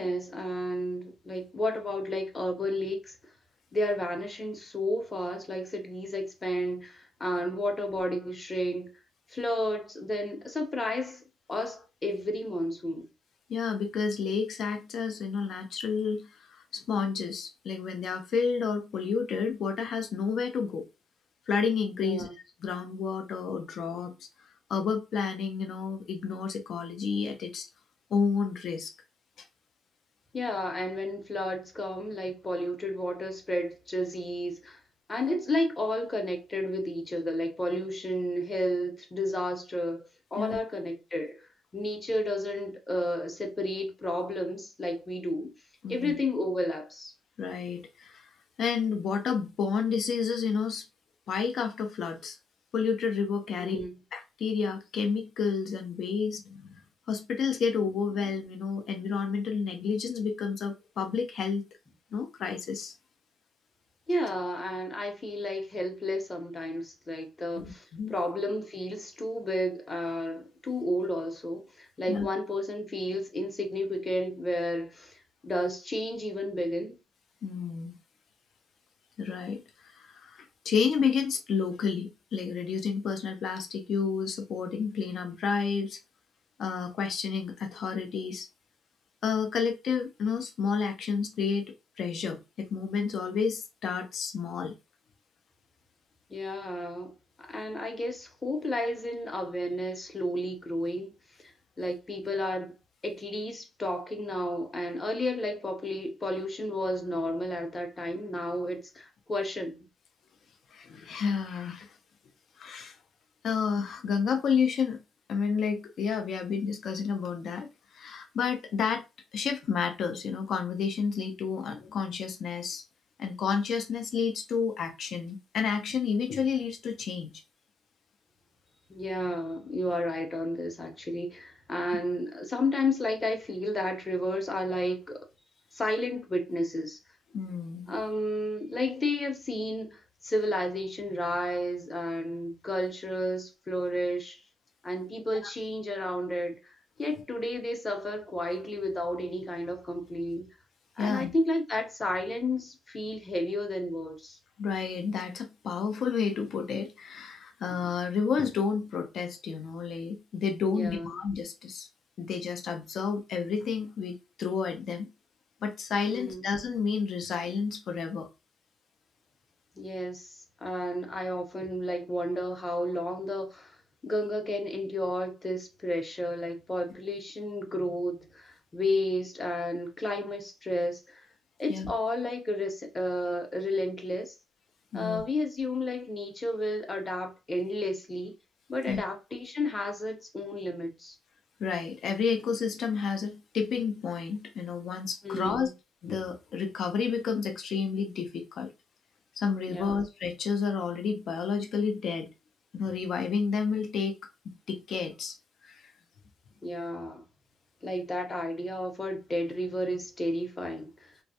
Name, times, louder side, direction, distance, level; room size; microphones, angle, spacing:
voice 1, 0.0-3.1 3.7-8.9 9.3-11.2 11.5-13.1 22.0-22.3 30.3-34.8 35.1-41.5 41.7-45.5 45.9-47.1 53.6-53.9 64.1-75.1 75.4-77.0 96.3-97.1 97.4-101.1 101.8-102.8 103.0-109.9 128.9-135.3 135.7-137.0 137.9-144.4 144.8-146.7 147.0-150.5 151.0-154.4 160.6-161.1 166.1-166.5 169.8-170.3 170.6-173.7 174.0-181.3 181.6-184.3 184.9-188.3 188.7-191.1 195.2-195.7 199.7-200.0 206.6-207.2 207.8-211.1, left 1 dB, 30° left, 0.8 m, -32 dB
voice 2, 13.5-20.9 21.5-22.3 22.6-24.1 24.7-27.7 28.1-28.9 40.4-40.6 45.8-46.2 47.4-48.3 48.6-50.8 51.3-52.4 52.7-53.8 54.1-56.8 57.1-61.6 62.1-62.9 67.6-68.1 72.1-72.2 77.4-78.0 79.2-86.0 86.6-88.5 89.2-91.6 92.0-94.7 110.7-111.9 112.6-112.9 113.4-115.0 115.3-117.7 117.9-119.0 119.3-122.8 123.2-127.3 137.3-137.9 151.0-151.3 154.6-161.9 162.2-165.1 165.6-168.3 181.7-181.9 184.9-185.2 188.9-189.0 191.6-195.7 196.0-198.7 199.4-202.3 202.7-204.1 204.4-205.4 205.6-205.9, left 6 dB, 65° left, 0.5 m, -30 dB
2.2 x 2.1 x 2.7 m
cardioid pair, 90°, 0 cm